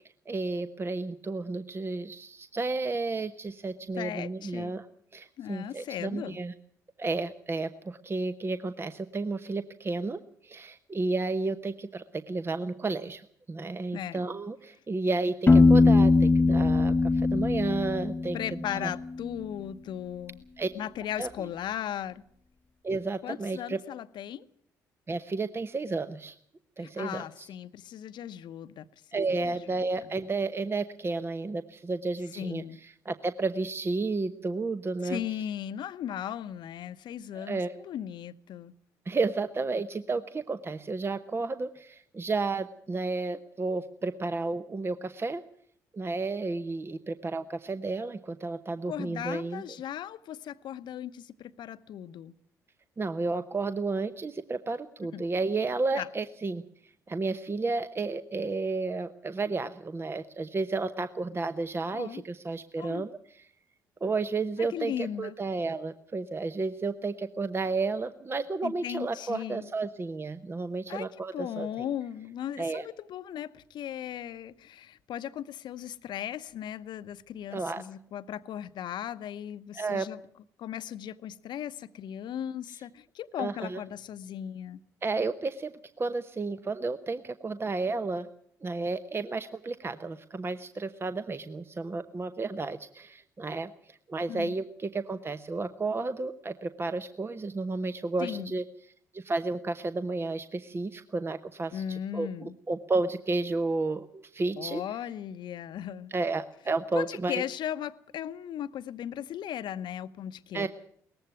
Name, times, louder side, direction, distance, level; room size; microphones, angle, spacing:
voice 1, 0.3-4.9 5.1-6.5 7.0-18.4 18.7-18.9 20.6-20.7 21.2-21.3 22.8-23.8 25.1-26.4 26.8-27.5 29.1-35.2 37.3-37.7 39.1-45.4 45.9-49.6 53.0-63.4 64.0-71.7 72.6-72.9 77.5-77.8 79.8-80.1 83.4-83.8 85.0-85.7 86.0-88.3 88.6-98.6 99.1-101.8 102.1-104.8 106.1-107.4 110.5-110.7, right 3 dB, 30° right, 1.0 m, -32 dB
voice 2, 4.0-4.8 5.4-6.4 13.9-14.2 18.3-20.4 20.7-22.2 23.2-24.4 26.8-28.9 29.4-29.5 32.3-32.8 35.0-38.7 48.9-52.3 55.1-55.2 55.9-56.1 61.9-62.2 62.8-63.0 64.6-65.4 68.6-69.7 70.9-80.2 80.6-84.8 94.3-94.5 98.2-98.5 101.7-102.6 104.6-106.1 106.9-110.7, left 10 dB, 60° left, 0.9 m, -37 dB
Piano, 15.5-19.2, left 3 dB, 20° left, 0.8 m, -21 dB
18.5 x 15.0 x 9.3 m
hypercardioid pair, 55°, 9 cm